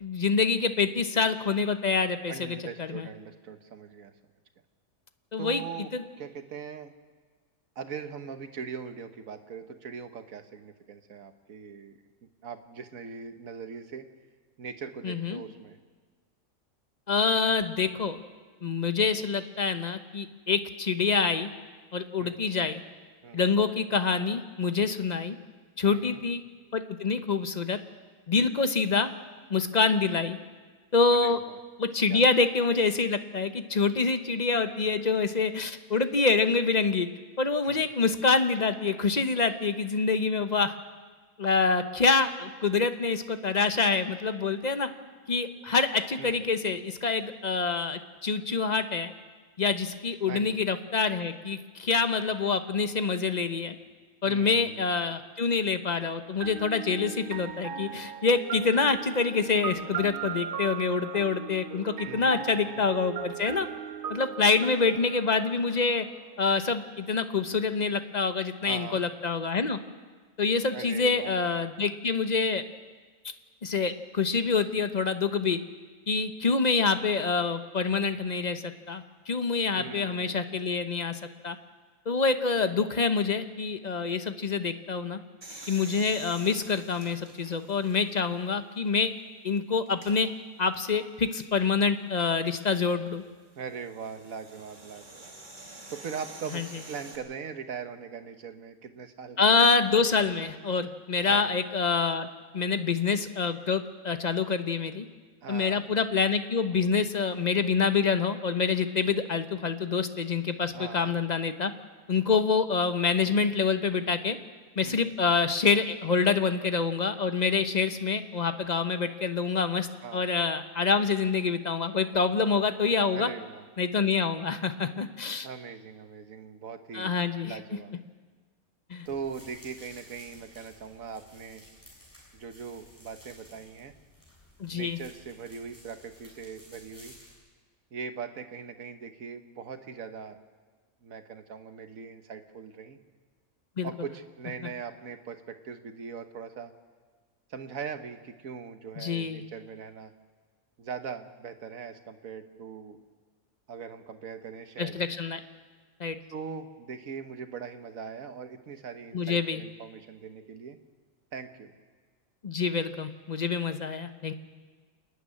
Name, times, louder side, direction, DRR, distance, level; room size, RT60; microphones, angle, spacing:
voice 1, 0.0-3.1 5.3-5.6 5.9-6.0 15.0-15.4 17.1-18.2 18.6-21.5 21.9-22.8 23.3-25.4 25.8-26.4 26.7-27.8 28.3-29.1 29.5-30.4 30.9-31.4 31.8-37.1 37.4-40.8 41.4-44.9 45.3-49.1 49.6-53.7 54.2-63.7 64.1-66.0 66.4-69.8 70.4-72.6 73.6-75.6 76.1-81.6 82.1-85.2 85.7-89.1 89.4-90.3 90.6-93.2 96.5-96.7 99.4-102.3 102.5-105.0 105.5-111.7 112.1-114.4 114.8-119.9 120.1-123.3 123.8-125.5 126.9-127.6 128.9-129.1 134.6-135.0 143.8-143.9 149.0-149.4 154.8-155.4 156.0-156.2 159.1-159.6 162.4-164.3, left 4 dB, 35° left, 9 dB, 0.8 m, -26 dB
voice 2, 2.3-4.1 5.4-5.9 6.2-6.9 7.8-12.0 12.4-14.0 14.6-15.8 22.2-22.4 23.2-23.4 25.8-26.2 31.1-31.5 32.1-32.2 37.6-37.9 46.2-46.4 50.3-50.5 54.2-55.0 62.0-62.8 68.6-69.0 70.7-71.3 79.7-80.5 93.6-95.4 95.9-99.5 101.2-101.5 105.4-105.8 110.7-111.1 114.8-115.0 120.0-120.2 123.1-123.6 125.4-127.1 127.4-127.9 129.0-131.6 132.3-133.9 134.7-137.1 137.9-140.4 141.0-143.0 143.8-146.7 147.5-150.1 150.8-153.0 153.7-155.0 156.3-160.8 161.3-161.7, right 6 dB, 65° right, 8 dB, 1.6 m, -40 dB
sound 1, 56.4-66.2, right 8 dB, 50° right, 0.7 m, -38 dB
sound 2, 85.4-88.3 88.9-89.0 89.9-90.1 92.3-97.2, right 2 dB, 30° right, 2.6 m, -47 dB
sound 3, 129.0-137.3, equal, 10° left, 7.1 m, -54 dB
28.0 x 9.5 x 9.8 m, 1.4 s
omnidirectional pair, 1.5 m